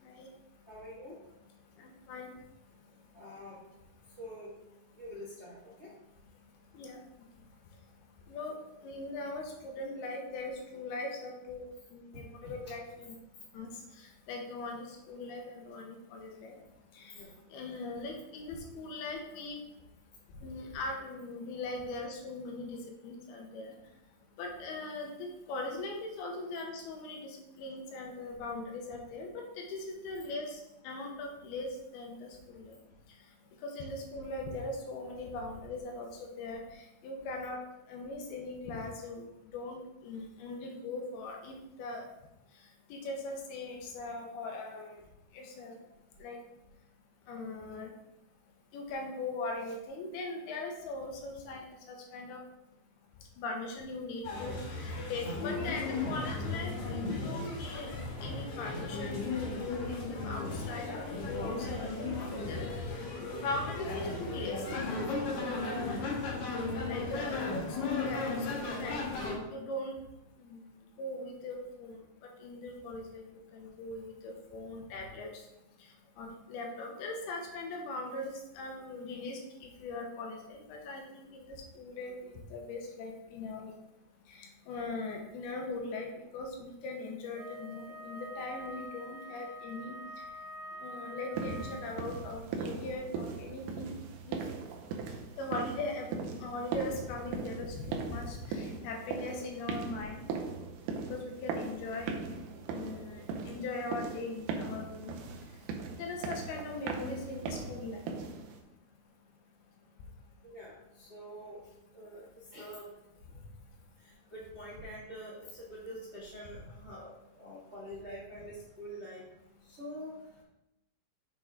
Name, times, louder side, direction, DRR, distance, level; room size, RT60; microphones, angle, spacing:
voice 1, 0.7-1.2 3.1-3.6 4.2-4.5 5.0-5.9 12.1-12.5 17.1-17.3 110.4-111.6 111.9-112.9 114.0-117.1 117.4-119.2 119.7-120.2, equal, 60° right, -7 dB, 0.7 m, -46 dB
voice 2, 1.8-2.3 6.7-7.0 8.3-8.6 8.8-13.2 13.5-13.7 14.0-16.6 16.9-17.1 17.5-19.6 20.4-23.7 24.4-31.7 31.9-32.8 33.6-36.6 37.0-37.6 37.9-39.3 39.5-42.0 42.9-45.0 45.3-45.8 46.2-46.4 47.3-47.9 48.7-52.4 53.4-62.7 63.3-64.6 64.9-66.2 66.9-69.1 69.5-70.0 70.4-70.6 71.0-72.0 72.4-73.3 73.5-75.3 76.2-83.7 84.3-90.0 90.8-93.9 94.2-94.4 95.4-96.1 96.4-100.3 100.9-102.1 102.7-105.2 106.0-108.0, left 2 dB, 80° left, 1 dB, 3.0 m, -40 dB
sound 1, 54.2-69.4, left 3 dB, 60° left, 2.2 m, -36 dB
Wind instrument woodwind instrument, 87.3-92.2, equal, 35° left, 1.8 m, -46 dB
sound 2, 91.3-108.6, right 5 dB, 80° right, 1.8 m, -39 dB
6.8 x 6.5 x 3.7 m, 0.90 s
omnidirectional pair, 4.6 m